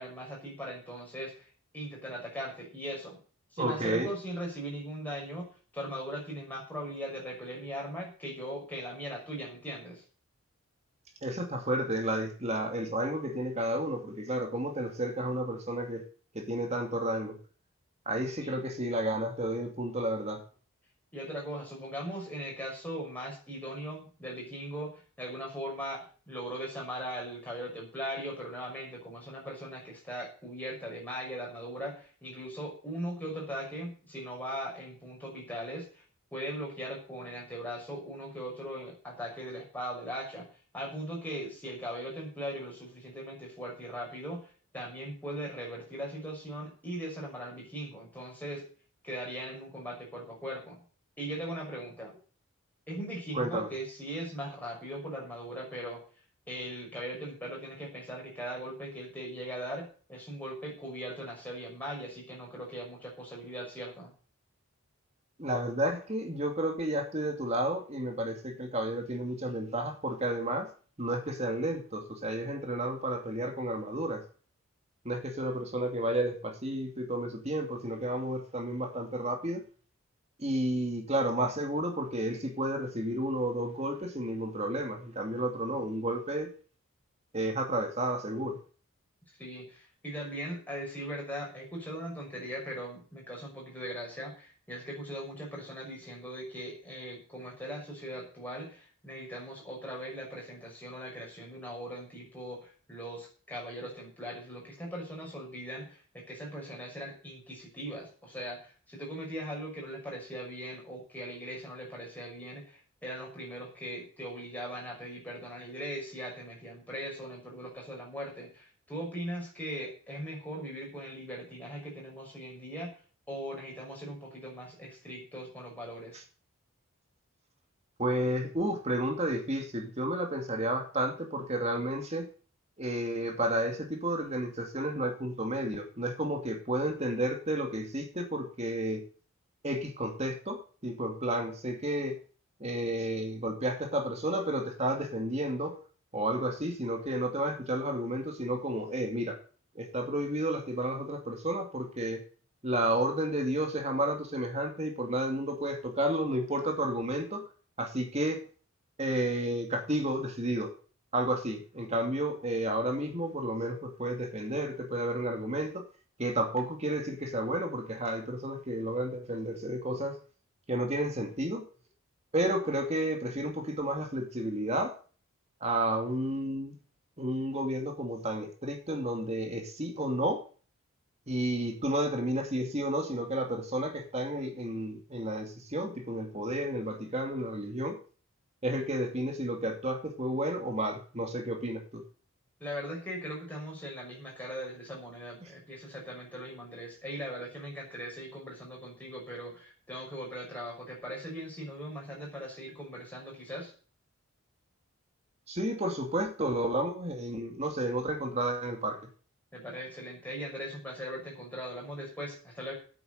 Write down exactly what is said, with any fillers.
más a ti para entonces intentar atacarte. Y eso, sin Ok. hacerlo, sin recibir ningún daño, tu armadura tiene más probabilidad de repeler mi arma que yo, que la mía, la tuya, ¿me entiendes? Eso está fuerte, la, dis- la- el rango que tiene cada uno, porque claro, ¿cómo te acercas a una persona que, que tiene tanto rango? Ahí sí creo Sí. que sí la ganas, te doy el punto, la verdad. Y otra cosa, supongamos en el caso más idóneo del vikingo, de alguna forma logró desarmar al caballero templario, pero nuevamente, como es una persona que está cubierta de malla, de armadura, incluso uno que otro ataque, si no va en puntos vitales, puede bloquear con el antebrazo uno que otro ataque de la espada o del hacha. Al punto que si el caballero templario es lo suficientemente fuerte y rápido, también puede revertir la situación y desarmar al vikingo. Entonces quedaría en un combate cuerpo a cuerpo. Y yo tengo una pregunta. Es un vikingo Cuéntame. que sí es más rápido por la armadura, pero el caballero templario tiene que pensar que cada golpe que él te llega a dar es un golpe cubierto en acero y en malla, así que no creo que haya mucha posibilidad, ¿cierto? La verdad es que yo creo que ya estoy de tu lado y me parece que el caballero tiene muchas ventajas porque además no es que sean lentos, o sea, ellos entrenaron para pelear con armaduras. No es que sea una persona que vaya despacito y tome su tiempo, sino que va a moverse también bastante rápido. Y claro, más seguro porque él sí puede recibir uno o dos golpes sin ningún problema. En cambio el otro no, un golpe es atravesada seguro. Sí, y también, a decir verdad, he escuchado una tontería, pero me causa un poquito de gracia, y es que he escuchado muchas personas diciendo de que eh, como está la sociedad actual, necesitamos otra vez la presentación o la creación de una orden tipo los Caballeros Templarios. Lo que estas personas olvidan es que esas personas eran inquisitivas, o sea, si tú cometías algo que no les parecía bien o que a la iglesia no le parecía bien, eran los primeros que te obligaban a pedir perdón a la iglesia, te metían preso, en el peor de los casos de la muerte. ¿Tú opinas que es mejor vivir con el libertinaje que tenemos hoy en día o necesitamos ser un poquito más estrictos con los valores? Pues, uff, pregunta difícil. Yo me la pensaría bastante porque realmente eh, para ese tipo de organizaciones no hay punto medio. No es como que puedo entenderte lo que hiciste porque X contexto, tipo en plan, sé que eh, golpeaste a esta persona pero te estabas defendiendo o algo así, sino que no te van a escuchar los argumentos, sino como, eh, mira, está prohibido lastimar a las otras personas porque la orden de Dios es amar a tus semejantes y por nada del mundo puedes tocarlo, no importa tu argumento. Así que eh, castigo decidido, algo así. En cambio, eh, ahora mismo por lo menos pues puedes defenderte, puede haber un argumento, que tampoco quiere decir que sea bueno, porque ajá, hay personas que logran defenderse de cosas que no tienen sentido, pero creo que prefiero un poquito más la flexibilidad a un, un gobierno como tan estricto en donde es sí o no, y tú no determinas si es sí o no, sino que la persona que está en, el- en, en la decisión, tipo en el poder, en el Vaticano, en la religión, es el que define si lo que actuaste fue bueno o mal. No sé qué opinas tú. La verdad es que creo que estamos en la misma cara de esa moneda. eh, Pienso exactamente lo mismo, Andrés. Ey, la verdad es que me encantaría seguir conversando contigo, pero tengo que volver al trabajo. ¿Te parece bien si nos vemos más tarde para seguir conversando, quizás? Sí, por supuesto, lo hablamos en, no sé, en otra encontrada en el parque. Me parece excelente. Ey, Andrés, un placer haberte encontrado. Hablamos después. Hasta luego.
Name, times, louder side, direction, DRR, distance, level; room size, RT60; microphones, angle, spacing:
voice 1, 0.0-1.5 1.7-3.2 3.5-10.0 18.4-18.6 21.1-36.0 36.3-40.5 40.7-48.7 49.0-50.8 51.2-52.1 52.9-56.0 56.5-64.1 89.4-122.9 123.3-126.2 192.6-203.7 209.5-212.7, equal, 10° left, -3 dB, 6.1 m, -39 dB
voice 2, 3.6-4.1 11.2-16.0 16.3-17.4 18.1-20.4 53.3-53.7 65.4-70.7 71.0-74.2 75.0-79.6 80.4-86.5 87.3-88.6 128.0-132.3 132.8-139.0 139.6-142.2 142.6-145.7 146.1-149.4 149.7-152.2 152.6-157.4 157.8-158.4 159.0-160.7 161.1-165.8 166.2-170.2 170.7-171.6 172.3-174.9 175.6-176.7 177.2-180.4 181.3-188.0 188.6-192.0 205.5-209.0, right 1 dB, 30° right, 4 dB, 2.4 m, -31 dB
9.3 x 8.9 x 8.0 m, 0.39 s
head